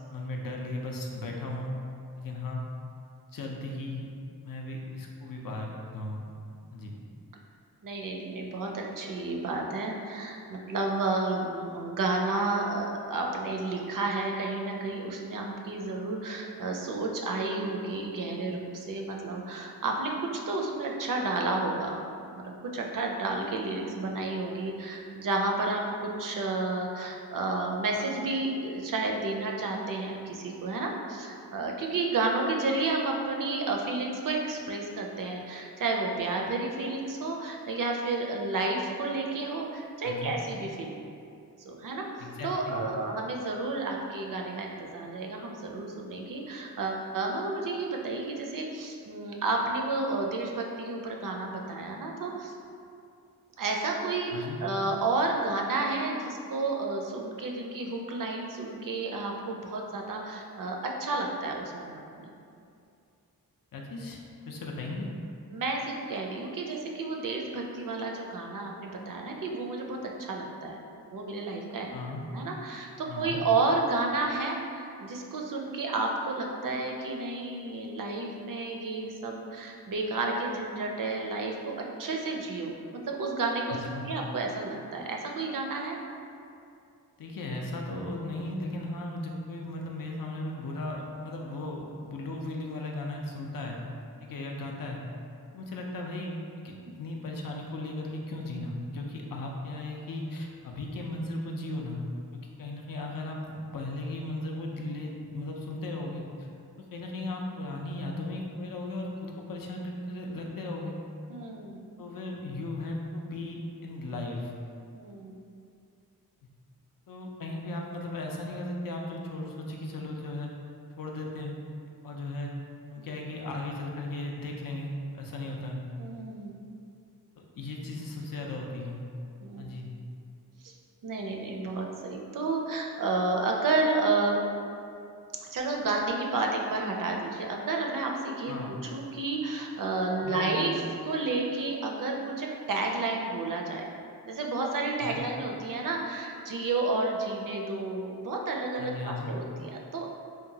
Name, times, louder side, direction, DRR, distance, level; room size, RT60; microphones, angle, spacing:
voice 1, 0.1-1.8 2.2-2.6 3.3-4.1 4.4-6.3 6.7-6.9 40.0-40.4 42.2-42.8 54.3-54.6 63.7-65.1 71.9-72.3 73.1-73.4 83.7-84.1 87.2-93.8 94.2-95.0 95.5-96.7 97.0-102.0 102.3-106.5 106.9-111.0 112.0-114.5 117.1-120.5 121.0-121.6 122.0-122.5 122.9-125.8 127.4-129.0 129.6-129.9 138.5-138.7 140.2-140.7 145.0-145.2 148.8-149.3, left 2 dB, 60° left, 0 dB, 0.5 m, -36 dB
voice 2, 7.8-22.0 22.3-25.8 26.2-41.0 41.7-52.5 53.6-54.3 54.6-62.3 65.5-70.8 71.1-71.9 72.3-86.0 96.8-96.9 111.3-111.8 114.9-115.4 123.0-123.1 126.0-126.5 129.4-129.7 130.6-130.7 131.0-134.4 135.5-140.7 141.1-143.9 144.2-150.2, right 3 dB, 60° right, 0 dB, 0.4 m, -31 dB
2.8 x 2.2 x 2.7 m, 2.5 s
cardioid pair, 45°, 38 cm